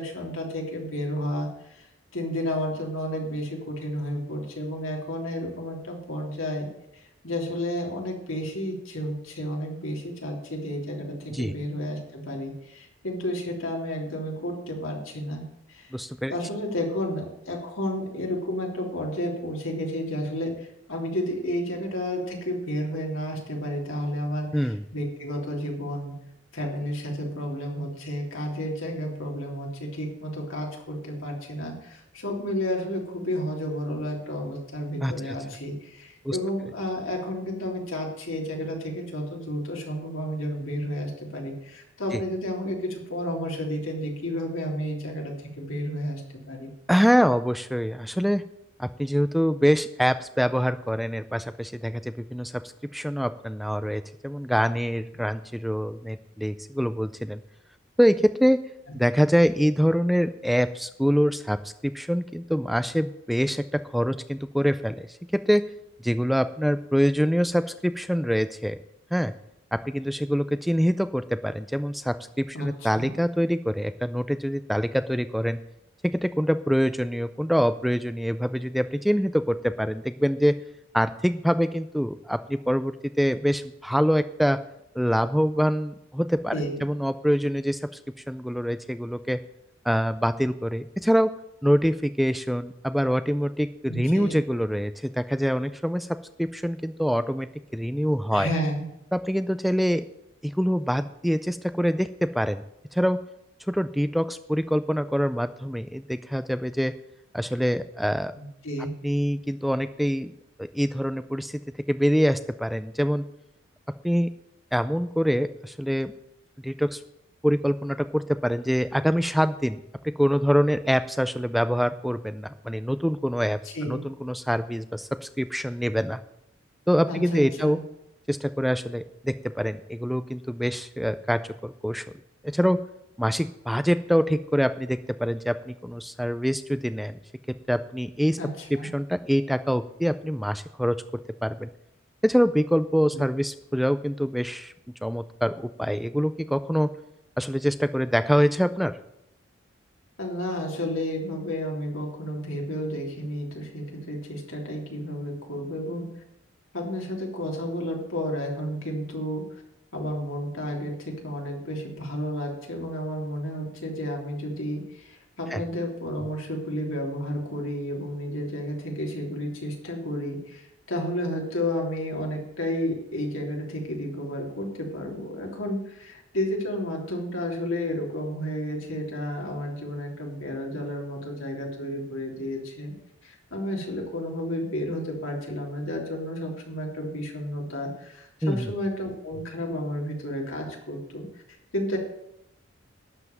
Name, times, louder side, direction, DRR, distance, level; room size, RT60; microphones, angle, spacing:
voice 1, 0.0-1.9 2.1-6.7 6.9-15.4 15.7-15.9 16.3-26.1 26.5-46.7 72.5-73.1 86.5-86.9 93.9-94.4 98.3-98.9 108.4-108.9 123.6-124.0 127.1-127.8 138.4-138.9 143.1-143.2 150.2-156.1 156.7-159.4 159.9-182.9 183.2-191.2 191.7-192.0, equal, 90° left, 0 dB, 3.3 m, -31 dB
voice 2, 15.9-16.3 24.5-24.8 35.0-35.4 36.2-36.4 42.1-42.2 46.9-48.4 48.8-52.6 52.9-57.4 58.0-58.6 58.9-65.1 65.3-65.7 66.0-68.8 69.1-69.3 69.7-75.6 76.0-80.6 80.9-84.6 84.9-86.5 86.8-87.9 88.3-89.4 89.9-91.3 91.6-98.5 99.1-100.0 100.4-102.6 102.9-103.2 103.7-106.9 107.3-108.3 109.0-110.3 110.6-111.6 111.9-113.2 114.0-114.3 114.7-116.1 116.6-117.0 117.4-123.6 123.9-126.2 126.9-127.8 128.3-132.0 132.4-132.8 133.2-137.2 137.7-138.4 138.7-141.0 141.4-141.7 142.2-144.7 145.0-146.9 147.4-148.9 165.5-165.6 188.4-188.7, equal, ahead, 11 dB, 0.3 m, -25 dB
12.0 x 5.8 x 9.0 m, 0.82 s
head